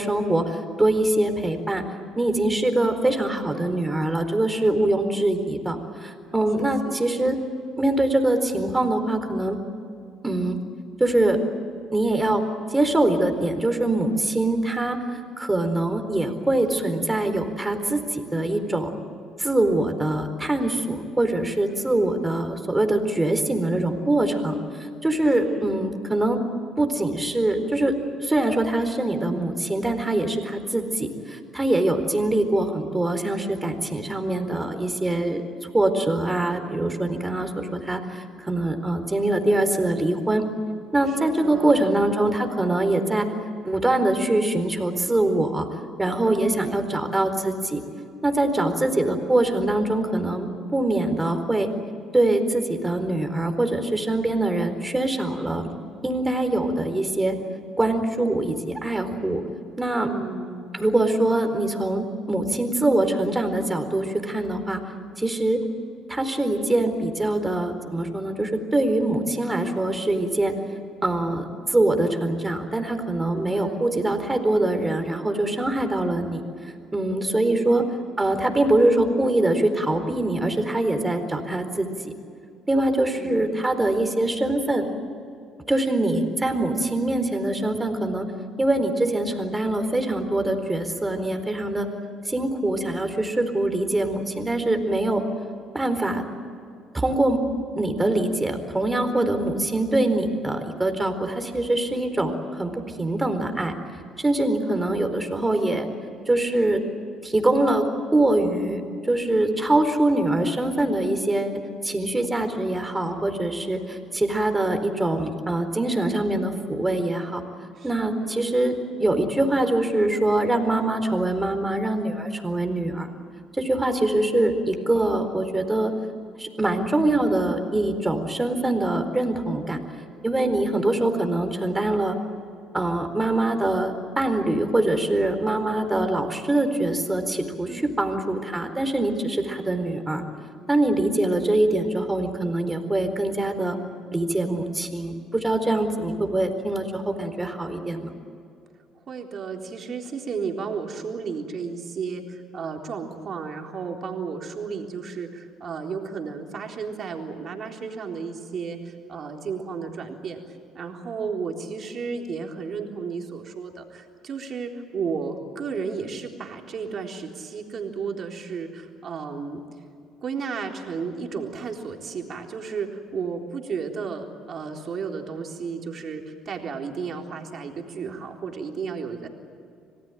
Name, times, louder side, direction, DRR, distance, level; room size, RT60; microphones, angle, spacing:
voice 1, 0.0-1.8 2.2-7.4 7.8-9.6 10.2-10.6 11.0-11.4 11.9-12.4 12.7-18.9 19.4-26.4 26.8-35.4 35.7-40.4 40.9-43.3 43.6-45.7 46.0-47.8 48.2-51.7 52.1-55.7 56.0-57.4 57.8-59.4 59.8-60.1 60.7-64.8 65.2-65.6 66.1-70.5 71.0-76.4 76.9-77.9 78.2-82.1 82.7-84.9 85.7-88.3 88.6-91.9 92.3-95.2 95.7-96.2 96.9-97.4 97.8-103.7 104.2-105.9 106.3-106.8 107.2-107.8 108.1-108.8 109.1-117.4 117.8-123.1 123.6-125.9 126.4-129.8 130.2-132.2 132.7-140.2 140.7-143.8 144.1-148.1, right 1 dB, 15° right, 7 dB, 4.2 m, -23 dB
voice 2, 25.4-25.8 41.2-41.8 46.2-46.9 59.9-60.8 73.5-73.8 77.2-77.9 82.7-83.5 86.0-86.4 104.6-105.0 105.7-105.9 117.8-117.9 118.2-118.5 118.9-119.1 137.7-138.1 146.0-146.5 149.1-160.4 160.7-169.6 170.2-179.3, right 5 dB, 50° right, 2 dB, 3.8 m, -33 dB
26.5 x 18.0 x 9.3 m, 2.5 s
hypercardioid pair, 60°, 0 cm